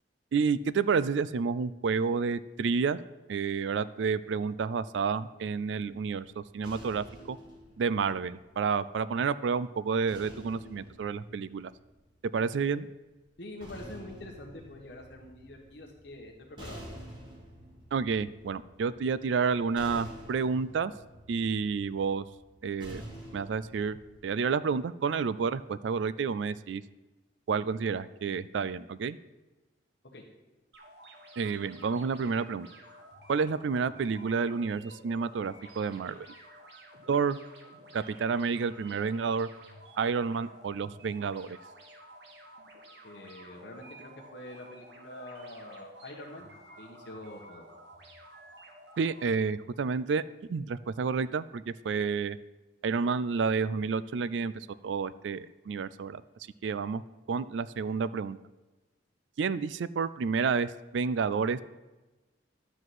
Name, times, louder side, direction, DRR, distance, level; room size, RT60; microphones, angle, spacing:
voice 1, 0.3-3.0 3.3-7.4 7.8-11.7 12.3-12.9 17.9-20.9 21.3-22.2 22.6-23.0 23.3-26.8 27.5-29.2 31.4-32.7 33.3-36.3 37.1-37.4 37.9-39.5 40.0-41.6 49.0-50.2 50.5-52.4 52.8-56.2 56.6-57.0 57.3-58.4 59.4-61.6, right 5 dB, 85° right, 16 dB, 0.4 m, -30 dB
sound 1, 5.9-9.1 10.1-12.3 13.3-24.4, equal, 25° right, 2.5 m, -49 dB
voice 2, 13.4-16.8 30.0-30.2 43.0-46.5 46.8-47.7, left 1 dB, 70° left, -1 dB, 1.4 m, -45 dB
sound 2, 30.7-49.3, right 1 dB, 65° right, 2.0 m, -52 dB
11.5 x 5.0 x 7.8 m, 1.1 s
head